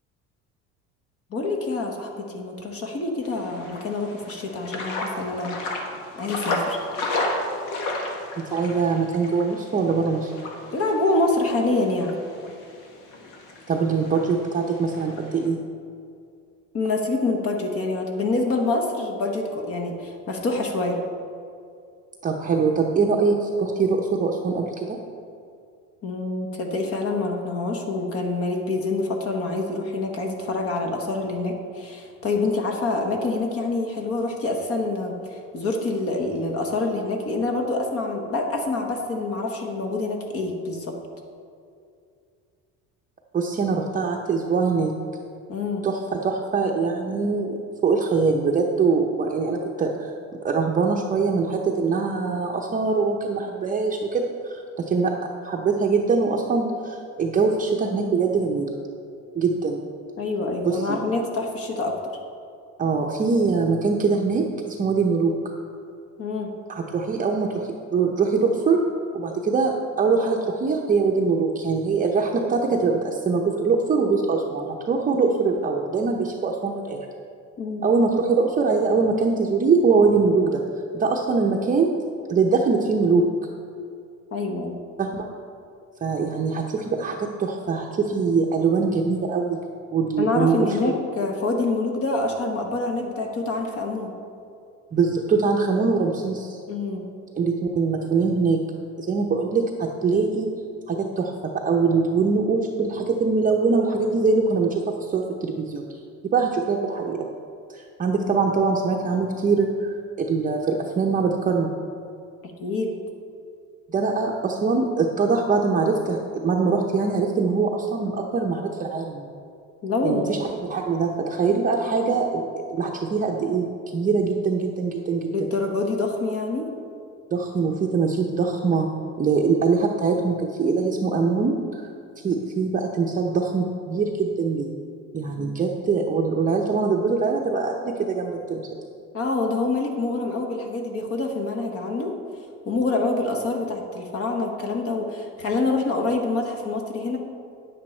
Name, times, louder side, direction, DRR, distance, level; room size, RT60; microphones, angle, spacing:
voice 1, 1.3-5.9 6.1-6.8 10.7-12.1 16.7-21.0 26.0-41.0 45.5-45.9 60.2-62.0 66.2-66.5 77.6-77.8 84.3-84.8 90.2-94.1 96.7-97.1 112.6-113.0 119.8-120.3 125.3-126.7 135.4-135.5 139.1-142.1 142.6-147.2, left 3 dB, 45° left, 2 dB, 1.3 m, -26 dB
sound 1, 3.2-15.5, left 2 dB, 80° left, 1.6 m, -33 dB
voice 2, 8.5-10.3 13.7-15.6 22.2-25.0 43.3-44.9 45.8-50.1 50.4-55.1 55.4-58.7 59.3-59.8 60.6-61.0 62.8-65.3 66.7-68.9 69.1-77.0 77.8-80.6 80.9-82.0 82.3-83.3 85.0-85.3 86.0-89.6 89.9-90.9 94.9-96.6 97.4-98.7 99.0-100.5 100.9-105.8 106.3-107.3 107.7-111.7 113.9-119.3 120.0-125.3 127.3-128.9 129.2-134.7 135.1-138.7, right 4 dB, 25° right, 0 dB, 0.7 m, -23 dB
9.5 x 8.4 x 4.3 m, 2.4 s
cardioid pair, 130°, 32 cm